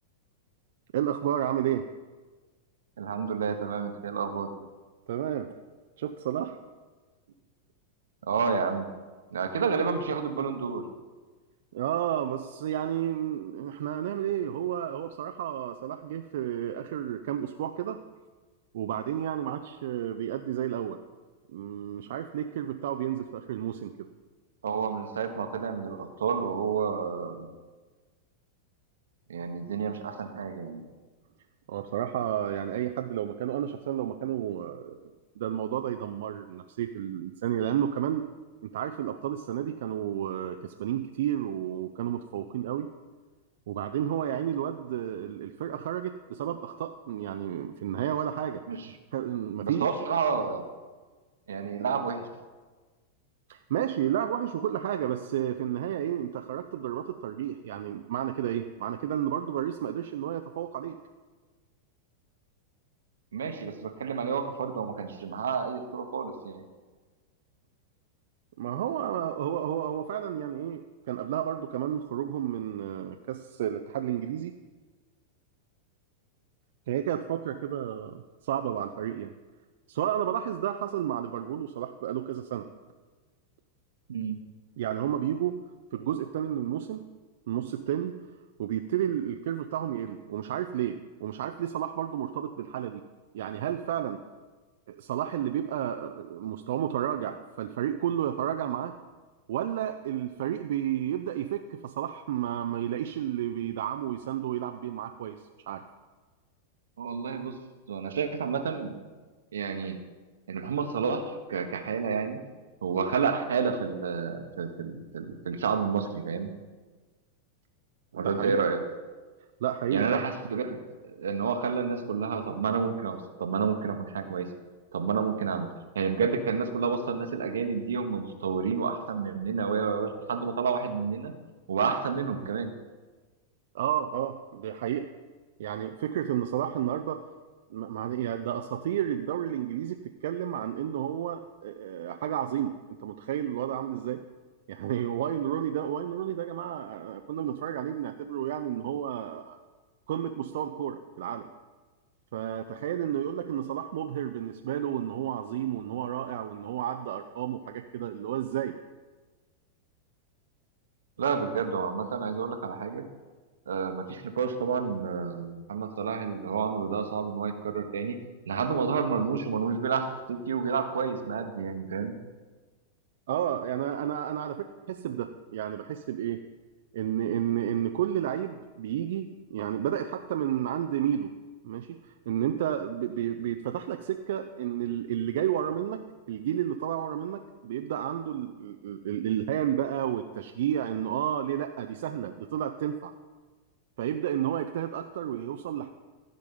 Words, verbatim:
ايه الاخبار؟ عامل ايه؟ الحمد لله تمام. انت ايه الاخبار؟ تمام. شفت صلاح؟ اه يا عم، لا كده غالبا مش هياخد البالون دور. اه بس يعني احنا هنعمل ايه؟ هو هو بصراحه صلاح جه في اخر كام اسبوع كده، وبعدين يعني ما عادش بيأدي زي الاول. م- مش عارف ليه الكيرف بتاعه بينزل في اخر الموسم كده. هو من ساعه ما طلع من الابطال وهو يعني الدنيا مش احسن حاجه يعني. هو بصراحه يعني اي حد لو مكانه، انا شخصيا لو مكانه، ده الموضوع ده يدمر نفسيه الانسان، لانه كمان انت عارف الابطال السنه دي كانوا كسبانين كتير وكانوا متفوقين قوي. وبعدين هو يا عيني الواد، الفرقه خرجت بسبب اخطاء يعني في النهايه ولا حاجه. مش كان- بس هو مفيش. بصراحه يعني لعب وحش. ماشي، لعب وحش وكل حاجه، بس في النهايه ايه؟ انت خرجت بضربات الترجيح، يعني معنى كده ايه؟ معنى كده ان برضه باريس ما قدرش ان هو يتفوق عليك. ماشي، بس بتكلم عليه هو كفرد، هو ما كانش محقق اي بطوله خالص يعني. ما هو هو هو هو فعلا يعني ايه؟ كان قبلها برضه كمان خروجهم من كاس الاتحاد الانجليزي. هي كانت فتره كده صعبه مع الفريق يعني. سواء انا بلاحظ ده حصل مع ليفربول وصلاح بقاله كذا سنه. امم يعني هما بيجوا في الجزء الثاني من الموسم، النص الثاني، وبيبتدي الكيرف بتاعهم يقل، ومش عارف ليه، ومش عارف ليه صلاح برضه مرتبط بالحاله دي. يعني هل فعلا صلاح اللي بيبقى مستواه متراجع فالفريق كله يتراجع معاه، ولا الفريق بيبدا يفك فصلاح ما, ما يلاقيش اللي بيدعمه ويسانده ويلعب بيه معاه كويس؟ مش عارف. والله بص، انا شايف عامه يعني ان محمد صلاح ك- كحاله يعني هو خلق حاله في ال- في في في- في الشعب المصري، فاهم؟ ده ولا انت ايه حقيقي. رايك؟ لا حقيقي يعني انا فعلا. حاسس بجد ان هو خلى الناس كلها، طب ما انا ممكن اوصل، طب ما انا ممكن اكون حاجه كويسه، طب ما انا ممكن اعمل، يعني بجد كان الناس كلها واصله، الناس الاجانب دي هم متطورين واحسن مننا و و- و- لحد ما طلع واحد مننا وبقى احسن منهم كمان. اه اه دي حقيقة. يعني فكرة ان صلاح النهارده، م- مع يعني ده اساطير الدوري الانجليزي بتتكلم عن ان هو آه، حاجة عظيمة. انت متخيل الوضع عامل ازاي؟ يعني واين روني ده، واين روني ده يا جماعة، آه، كنا بنتفرج عليه بنعتبره يعني ان هو قمة مستوى الكورة في العالم. فتخيل انه يقول لك ان صلاح مبهر بالنسبة له، وان هو عظيم، وان هو رائع، وان هو عدى ارقام وحاجات كده، اللي هو ازاي؟ لا ده بجد، هو عامة عايز اقول لك على حاجه. آه مفيش نقاش طبعا. آه محمد صلاح اللي هو عمله ده صعب ان هو يتكرر تاني لحد ما ظهر مرموش، ومرموش بيلعب في السيتي وبيلعب كويس معدي يعني، فاهم؟ اه يعني انا انا انا على فكره بحس بده، يعني بحس بايه؟ ان ان ان كل لعيب بيجي، يعني بدات حتى من عند ميدو، ماشي، ان انت ب- بي- بيتفتح لك سكه ان ال- اللي جاي ورا منك، الجيل اللي طالع ورا منك بيبدا عنده ال- ال- ال- الالهام بقى والتشجيع، انه اه ليه لا، دي سهله، دي طلعت تنفع. فيبدا ان هو يجتهد اكتر ويوصل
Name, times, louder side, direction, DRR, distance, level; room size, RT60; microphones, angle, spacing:
voice 1, 0.9-1.9 5.1-5.5 6.0-6.6 11.7-18.0 18.7-21.0 21.5-24.1 31.7-38.3 38.6-42.9 43.7-48.6 49.1-49.9 53.5-61.0 68.6-74.5 76.9-79.3 79.9-82.7 84.8-87.0 87.5-88.3 88.6-93.0 93.3-94.2 94.9-98.9 99.5-105.4 105.7-105.8 118.2-118.6 119.6-120.2 133.7-135.1 135.6-137.2 137.7-144.2 144.7-149.6 150.1-151.5 152.3-158.8 173.3-176.4 176.9-181.3 181.6-182.0 182.3-186.0 186.3-193.1 194.0-195.9, right 11 dB, 70° right, 7 dB, 0.5 m, -31 dB
voice 2, 3.0-4.7 8.2-8.9 9.3-10.9 24.6-27.5 29.3-30.8 48.7-48.9 49.6-50.6 51.5-52.3 63.3-66.7 84.1-84.4 107.0-107.6 107.9-109.0 109.5-110.0 110.5-112.4 112.8-116.5 118.1-118.8 119.9-124.5 124.9-125.7 125.9-131.3 131.7-132.7 161.2-163.0 163.7-168.2 168.5-172.2, right 6 dB, 90° right, 7 dB, 1.0 m, -30 dB
15.0 x 5.1 x 5.2 m, 1.3 s
hypercardioid pair, 115°, 0 cm